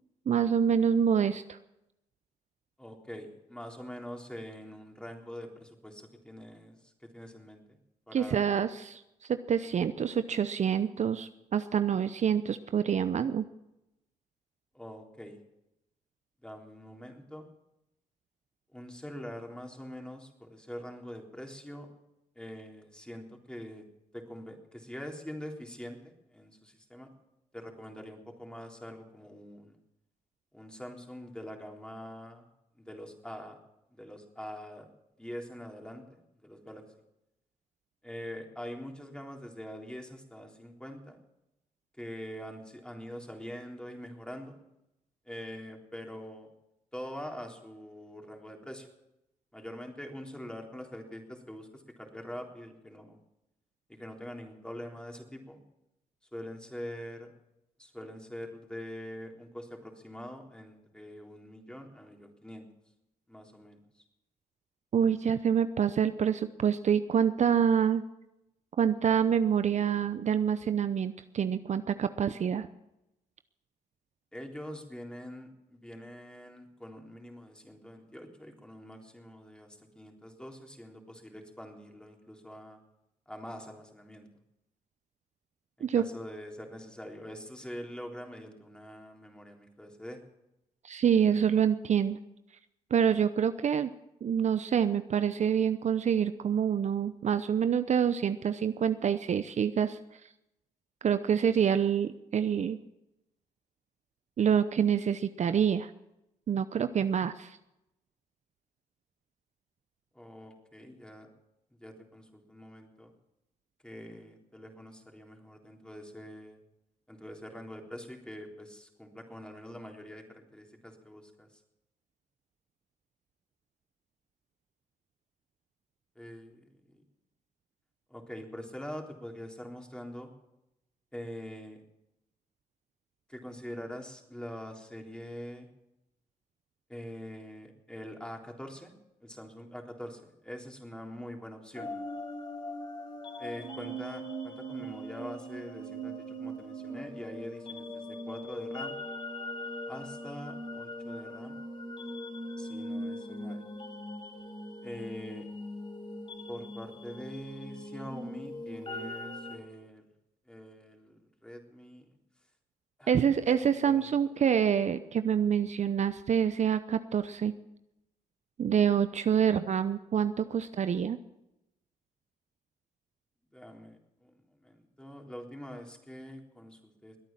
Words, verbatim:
más o menos modesto. Ok, más o menos en un rango de presupuesto que tienes, que tienes en mente para... Quizás setecientos, ochocientos, hasta novecientos podría más, ¿no? Ok, dame un momento. Un celular más o menos por ese rango de precio, eh, siento que, te conven- que siga siendo eficiente en su sistema. Te recomendaría un poco más algo como un, un Samsung de la gama de los A, de los A diez en adelante, de los Galaxy. Eh, hay muchas gamas desde A diez hasta A cincuenta que han, si- han ido saliendo y mejorando, eh, pero todo va a su rango de precio. Mayormente un celular con las características que buscas, que cargue rápido y que no, y que no tenga ningún problema de ese tipo, suelen ser, suelen ser de un coste aproximado entre un millón a millón quinientos, más o menos. Uy, ya se me pasa el presupuesto. ¿Y cuánta, cuánta memoria de almacenamiento tiene? ¿Cuánta capacidad? Ellos vienen, vienen con un mínimo de ciento veintiocho y con un máximo de hasta quinientos doce, siendo posible expandirlo incluso a, a más almacenamiento en Yo caso de ser necesario. Esto se logra mediante una memoria micro S D. sí, eso lo entiendo. Pero yo creo que, no sé, me parece bien conseguir como uno más o menos de doscientos cincuenta y seis gigas. Creo que sería el, el- lo que necesitaría. No creo que más. Ok, ya, ya te consulto un momento qué teléfono estaría mejor dentro de ese, dentro de ese rango de precio y que pues cumpla con al menos la mayoría de características que buscas. Eh, ok, por este lado te podría estar mostrando eh, que consideraras la serie, eh, el A catorce, el Samsung A catorce. Esa es una muy buena opción. Eh, cuenta, cuenta con memoria base de ciento veintiocho como te mencioné y hay ediciones desde cuatro de RAM hasta ocho de RAM, si no estoy mal. Eh, por parte de Xiaomi tienes el, el Redmi. Ah, Ese, ese discúlpame. Samsung que, que me mencionaste, ese A catorce de ocho de RAM, ¿cuánto costaría? Dame un momento. La última vez que consulté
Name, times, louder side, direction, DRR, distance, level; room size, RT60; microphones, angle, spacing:
voice 1, 0.3-1.6 8.1-9.0 9.3-13.5 64.9-68.0 68.8-72.7 85.8-86.0 90.8-92.2 92.9-93.9 94.2-100.0 101.0-102.8 104.4-105.9 106.5-107.6 163.1-167.6 168.6-171.2, right 8 dB, 50° right, 11 dB, 0.7 m, -27 dB
voice 2, 2.8-7.8 8.1-8.5 14.7-15.4 16.4-17.5 18.7-21.9 22.4-23.8 24.1-27.1 27.5-29.8 30.5-32.5 32.8-33.6 33.9-34.9 35.2-36.8 38.0-41.2 42.0-44.6 45.3-46.5 46.9-48.9 49.5-53.2 53.9-55.6 56.3-57.3 57.8-62.7 63.3-64.0 74.3-82.8 83.3-84.3 85.8-90.2 110.1-111.3 111.7-113.1 113.8-116.6 117.1-121.5 126.2-127.0 128.1-130.3 131.1-131.8 133.3-135.7 136.9-138.9 139.2-142.0 143.4-149.0 149.9-151.6 152.6-153.6 154.8-155.5 156.5-160.0 160.5-162.1 163.0-163.2 163.8-164.2 173.5-177.2, equal, 5° left, 2 dB, 3.7 m, -44 dB
sound 1, 141.7-159.6, equal, 35° left, 6.3 m, -40 dB
21.5 x 9.0 x 7.3 m, 0.87 s
supercardioid pair, 65°, 15 cm